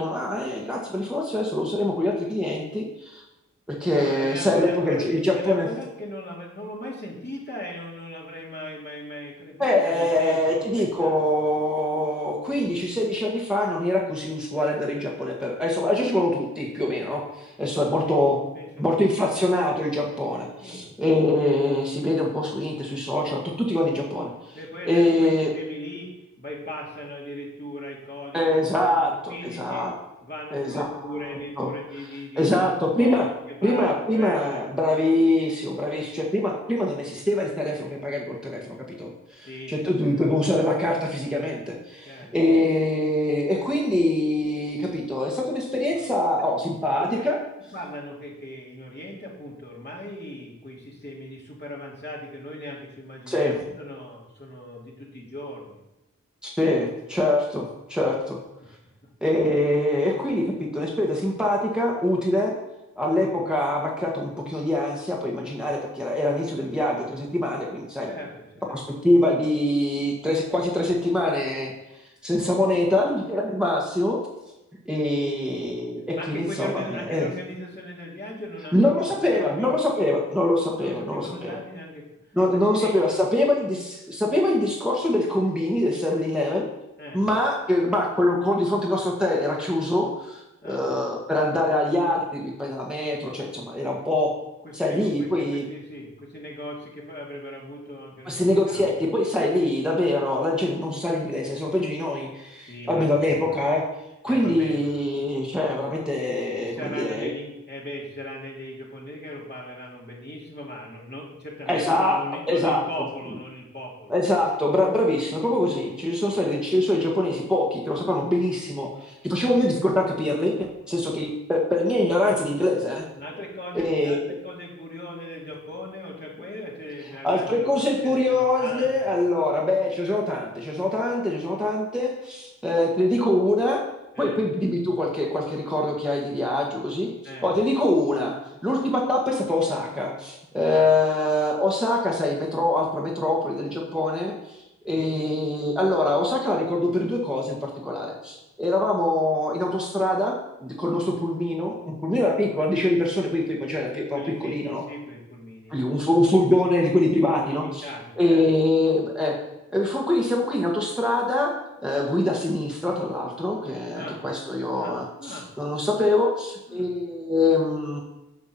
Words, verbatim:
Ah, eh, grazie per l'informazione, adesso lo useremo con gli altri clienti, perché serve perché il Giappone... Che non, non l'ho mai sentita e non, non l'avrei mai, mai, mai creduto. Eh, ti dico, quindici sedici anni fa non era così usuale andare in Giappone. Per... Adesso, adesso ci vanno tutti, più o meno. Adesso è molto, molto inflazionato il Giappone. E si vede un po' su internet, sui social, tutti vanno in Giappone. E poi e... lì bypassano addirittura i codici. Esatto, esatto. Esatto, pure, di, di, esatto. Prima, prima, prima bravissimo, bravissimo, cioè prima, prima non esisteva il telefono che pagavi col telefono, capito? Sì. Cioè tu dovevi usare la carta fisicamente. Sì. E, e quindi, capito, è stata un'esperienza oh, simpatica. Parlano che, che in Oriente appunto ormai quei sistemi di super avanzati che noi neanche ci immaginiamo sì. sono, sono di tutti i giorni. Sì, certo, certo. E, e quindi, capito, un'esperienza simpatica, utile, all'epoca mi ha creato un pochino di ansia, puoi immaginare, perché era, era l'inizio del viaggio, tre settimane, quindi sai, la prospettiva di tre, quasi tre settimane senza moneta, era il massimo, e, e quindi insomma... Eh, l'organizzazione del viaggio non, non lo sapeva, non lo sapeva, non lo sapeva, non lo sapeva. Non, non lo sapeva, sapeva il, dis, sapeva il discorso del combini, del seven eleven, Ma, eh, ma quello con di fronte al nostro hotel era chiuso eh, per andare agli altri, prendere la metro, cioè insomma era un po', questi, sai lì, questi, poi... Questi, sì, questi negozi che poi avrebbero avuto... Anche questi negozietti, poi sai lì davvero, la gente non sa l'inglese, sono peggio di noi, sì, almeno all'epoca, eh. Quindi, cioè veramente... Dire... Eh beh, ci saranno dei giapponesi che lo parleranno benissimo, ma non, non certamente esatto, non, esatto. il popolo, non il popolo. Esatto, bra bravissimo, proprio così. Ci sono stati ci sono i giapponesi, pochi, che lo sapevano benissimo, che facevano io difficoltà a capirli, nel senso che per, per mia ignoranza di inglese... Eh, altre, cose, e... altre cose curiose del Giappone, oltre a quelle... Altre cose curiose, allora, beh, ce ne sono tante, ce ne sono tante, ce ne sono tante, eh, te ne dico una... Poi, poi dimmi tu qualche, qualche ricordo che hai di viaggio, così. Eh. Oh, te ne dico una. L'ultima tappa è stata Osaka. Eh, Osaka, sai, metro, altra metropoli del Giappone. E allora, Osaka la ricordo per due cose in particolare. Eravamo in autostrada con il nostro pulmino. Un pulmino era piccolo, una decina di persone, qui poi c'era proprio piccolino, no? Un, un furgone di quelli privati, no? E, eh, quindi siamo qui in autostrada. Eh, guida a sinistra, tra l'altro, che anche questo io non lo sapevo. E, ehm,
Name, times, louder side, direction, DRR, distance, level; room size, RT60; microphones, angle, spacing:
voice 1, 0.0-3.2 3.7-5.7 9.6-18.4 18.8-24.6 24.8-25.5 28.3-29.9 30.5-30.9 31.6-31.7 32.4-33.3 33.6-47.4 53.3-53.5 56.4-58.4 59.2-62.5 63.0-68.1 68.7-71.7 72.2-74.2 74.9-77.3 78.7-81.6 82.4-86.7 87.1-94.3 94.7-95.6 98.3-103.8 104.2-107.3 111.7-112.2 112.5-112.8 114.1-123.0 123.7-124.2 127.2-133.8 134.2-137.1 137.4-138.3 138.6-150.3 150.6-154.8 155.7-157.9 158.2-159.4 159.7-161.5 161.8-168.0, left 1 dB, 5° right, -3 dB, 1.8 m, -24 dB
voice 2, 3.9-5.1 5.3-11.2 18.0-18.2 18.5-19.2 20.6-20.8 24.5-28.4 28.9-29.9 30.2-32.7 33.0-34.6 39.5-40.2 40.5-40.7 42.0-42.3 45.9-46.0 46.4-46.5 47.0-47.3 47.7-55.8 57.1-57.3 68.0-68.8 76.1-79.7 80.7-83.0 87.0-87.2 90.6-90.8 94.6-98.9 102.7-103.6 104.3-104.9 106.6-114.2 122.2-122.4 123.2-127.7 128.0-129.1 134.1-134.4 137.2-137.5 140.7-140.9 144.9-145.2 154.1-155.8 157.4-158.5 163.9-164.2 164.7-165.5 166.7-166.9, left 1 dB, 35° left, -3 dB, 2.6 m, -38 dB
8.3 x 4.7 x 6.0 m, 0.93 s
cardioid pair, 45°, 31 cm